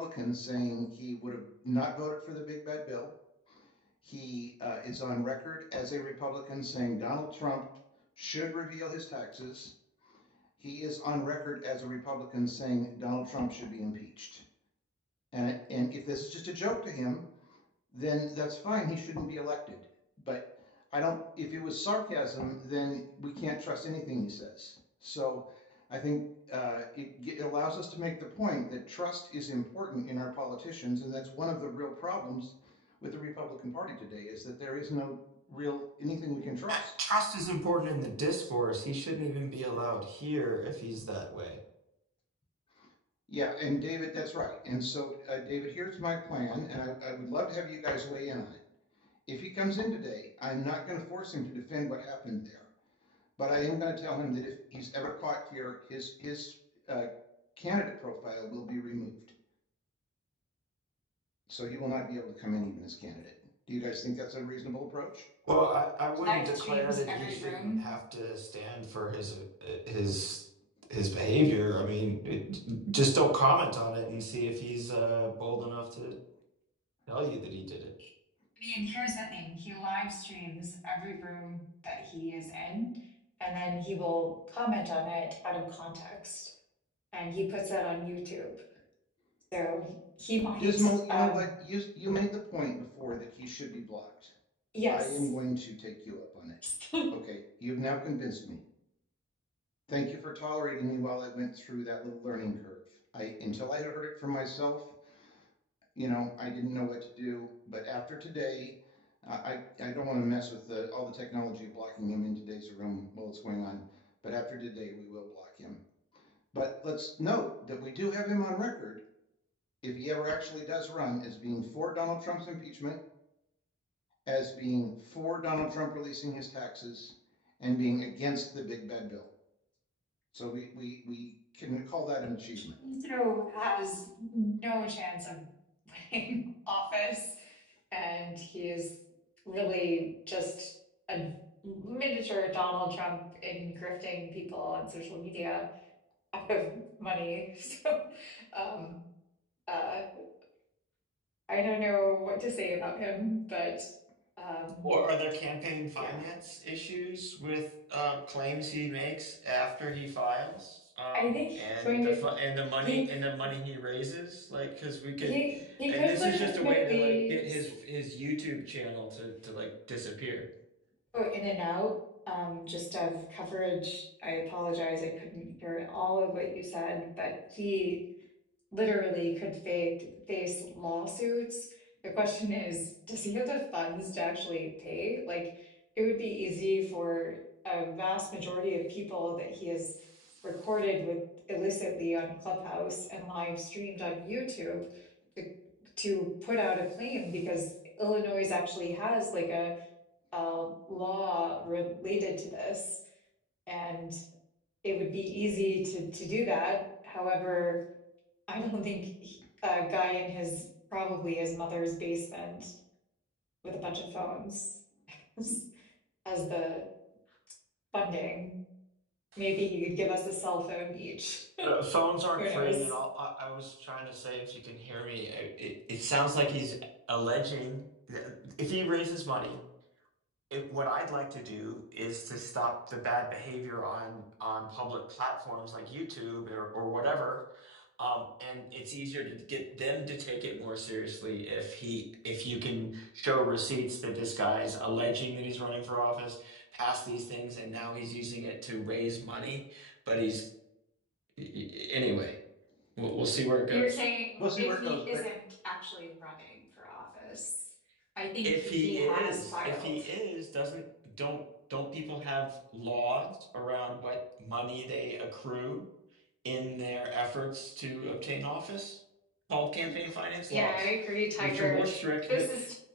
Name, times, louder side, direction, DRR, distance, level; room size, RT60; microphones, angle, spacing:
voice 1, 0.0-3.1 3.5-3.7 4.0-7.6 8.2-9.7 10.0-10.1 10.6-14.4 15.3-17.6 17.9-19.8 20.3-20.4 20.7-24.8 25.0-26.2 26.5-32.5 33.0-35.2 35.5-36.9 43.3-48.6 49.3-52.6 53.4-56.5 56.9-57.1 57.6-59.1 61.5-63.3 63.7-65.3 90.6-94.3 94.9-96.5 97.3-98.6 99.9-102.8 103.1-105.5 106.0-108.7 109.3-113.8 114.2-115.8 116.1-116.3 116.5-119.0 119.8-123.0 124.3-127.1 127.6-129.3 130.3-132.8 254.4-255.2, left 1 dB, 25° left, -1 dB, 0.3 m, -36 dB
voice 2, 36.7-41.6 65.5-70.5 70.9-76.2 77.1-77.9 154.8-161.3 161.6-165.3 165.9-170.5 221.6-226.8 227.1-229.6 230.5-250.5 251.4-252.4 253.0-254.0 258.4-260.8 261.2-261.4 261.7-265.9 266.4-269.0 269.5-270.9 271.4-272.4, right 1 dB, 80° right, 2 dB, 0.6 m, -33 dB
voice 3, 66.2-67.8 78.6-82.9 83.4-86.5 87.1-88.5 89.5-90.7 91.1-91.4 94.7-95.0 96.6-97.1 132.8-135.4 135.9-136.4 136.7-137.6 137.9-138.9 139.5-140.8 141.1-141.3 141.6-145.7 146.3-149.0 149.7-150.2 151.5-153.9 154.4-154.9 156.0-156.3 161.1-162.2 162.8-163.2 165.2-167.5 171.1-171.9 172.3-178.0 178.7-181.6 182.0-187.4 187.6-189.9 190.4-191.2 191.5-195.1 195.4-195.5 196.0-197.7 198.0-199.8 200.3-203.0 203.7-204.2 204.8-207.8 208.5-209.4 209.6-210.6 210.9-212.8 213.6-214.7 215.1-215.6 216.2-216.9 217.9-218.5 219.4-221.7 222.4-222.8 253.7-257.5 258.2-258.5 258.8-260.1 270.5-271.8 272.3-272.7, left 1 dB, 5° left, -7 dB, 0.9 m, -34 dB
2.5 x 2.3 x 2.4 m, 0.79 s
head